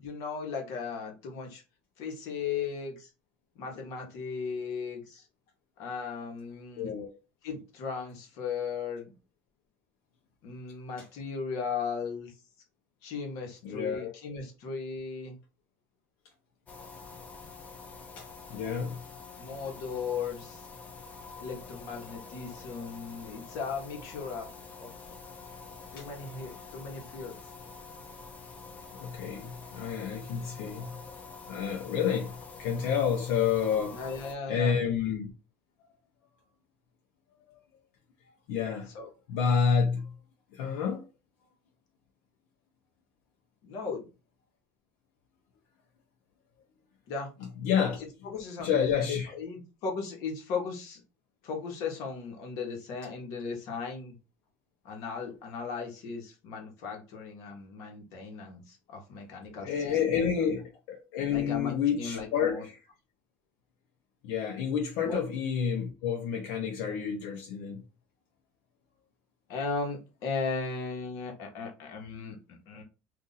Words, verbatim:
you know, like uh, too much physics, mathematics, um, Yeah. heat transfer, mm, materials, chemistry, Yeah. chemistry, Yeah. motors, electromagnetism. It's a mixture of, of too many he- too many fields. Okay. I, I can see. Uh, really? Can tell. So, Yeah, yeah, yeah, yeah. um, yeah. So But, uh huh. no, yeah, Yeah. it focuses on Sure, the yeah, in the sure. it focus it focus focuses on on the design in the design anal analysis, manufacturing, and maintenance of mechanical A- a- systems, Any, like a in machine, which like a part? motor. Yeah, in which part What? of e of mechanics are you interested in? Um, uh, uh, uh, um,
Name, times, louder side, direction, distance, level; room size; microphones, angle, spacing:
voice 1, 0.0-1.6 2.0-3.1 3.5-5.3 5.8-6.9 7.4-9.1 10.4-12.3 13.0-15.4 19.4-20.7 21.4-24.5 24.8-24.9 25.9-27.3 30.8-30.9 33.9-34.7 38.9-39.1 43.6-44.1 47.1-47.3 48.2-51.0 51.4-54.2 54.8-60.6 61.3-62.6 65.0-65.2 69.5-72.8, left 5 dB, 70° left, 1.3 m, -37 dB
voice 2, 6.8-7.1 13.6-14.1 18.2-19.0 26.0-26.1 29.0-31.0 31.5-32.3 32.6-34.0 34.5-35.3 38.5-38.9 39.3-40.1 40.5-41.0 47.6-48.0 48.6-49.3 59.6-62.8 64.2-67.8, left 7 dB, 90° left, 0.8 m, -29 dB
sound 1, 16.7-34.4, left 4 dB, 25° left, 0.6 m, -47 dB
2.6 x 2.5 x 4.0 m
cardioid pair, 150°, 6 cm